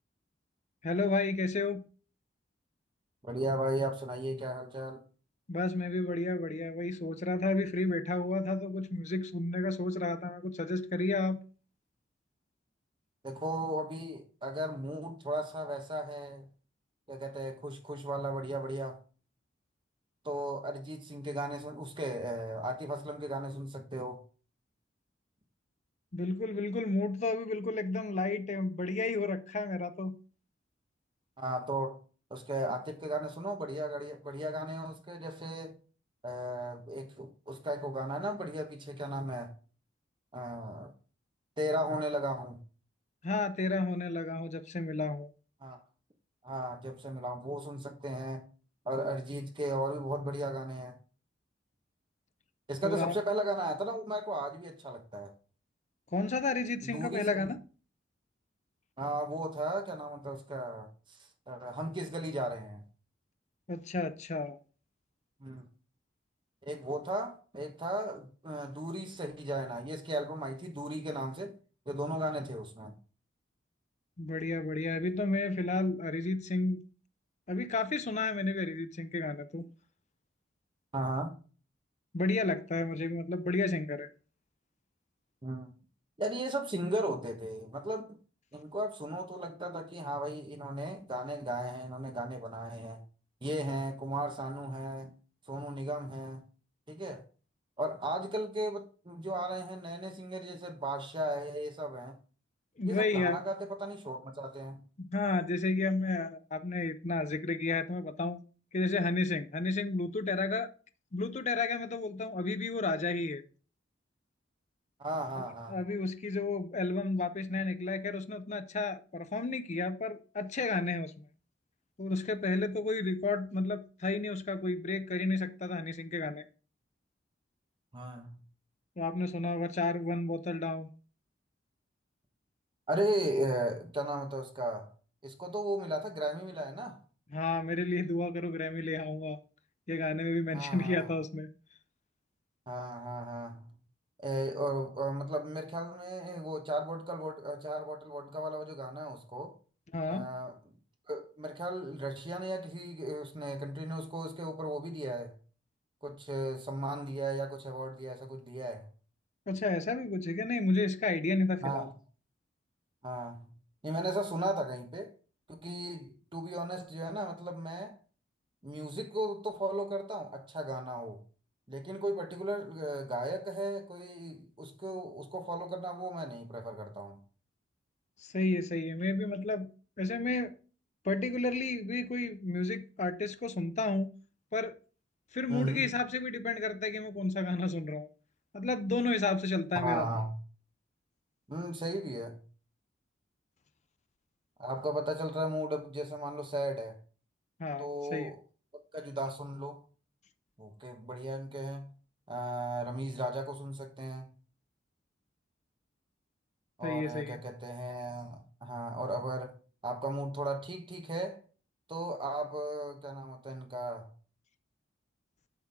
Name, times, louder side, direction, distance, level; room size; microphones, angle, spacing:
voice 1, 0.8-1.8 5.5-11.4 26.1-30.2 43.2-45.3 52.8-53.1 56.1-57.6 63.7-64.6 74.2-76.8 77.5-79.6 82.1-84.1 102.8-103.4 105.0-108.4 108.7-110.7 111.1-113.4 115.4-115.5 115.7-121.1 122.0-126.4 129.0-130.9 137.3-139.4 139.9-141.5 149.9-150.3 159.5-161.9 178.3-179.7 180.0-180.5 181.0-184.1 184.5-184.7 185.3-188.1 188.5-190.1 197.6-198.3 206.8-207.4, left 3 dB, 40° left, 0.6 m, -32 dB
voice 2, 3.2-5.0 13.2-16.4 17.1-19.0 20.2-24.2 31.4-32.0 32.3-35.7 36.2-39.5 40.3-40.9 41.6-42.6 45.6-45.8 46.4-48.4 48.8-50.9 52.7-55.3 56.8-57.5 59.0-60.9 61.5-62.8 65.4-65.6 66.7-71.5 71.9-72.9 80.9-81.3 85.4-85.7 86.2-88.1 88.5-93.0 93.4-95.1 95.5-96.4 96.9-97.2 97.8-102.2 102.8-104.8 115.0-115.8 127.9-128.4 132.9-134.9 135.2-137.0 140.5-141.1 142.7-143.6 144.2-149.5 150.1-150.6 151.1-155.3 156.0-158.9 161.6-161.9 163.0-163.5 163.8-165.1 165.5-167.9 168.6-171.2 171.7-177.2 185.5-185.9 189.7-190.3 191.5-192.4 194.6-197.0 197.8-198.4 198.9-199.8 200.6-201.9 202.3-204.3 206.8-209.6 209.8-211.4 211.9-214.1, right 1 dB, 25° right, 1.1 m, -36 dB
8.3 x 6.1 x 3.5 m
head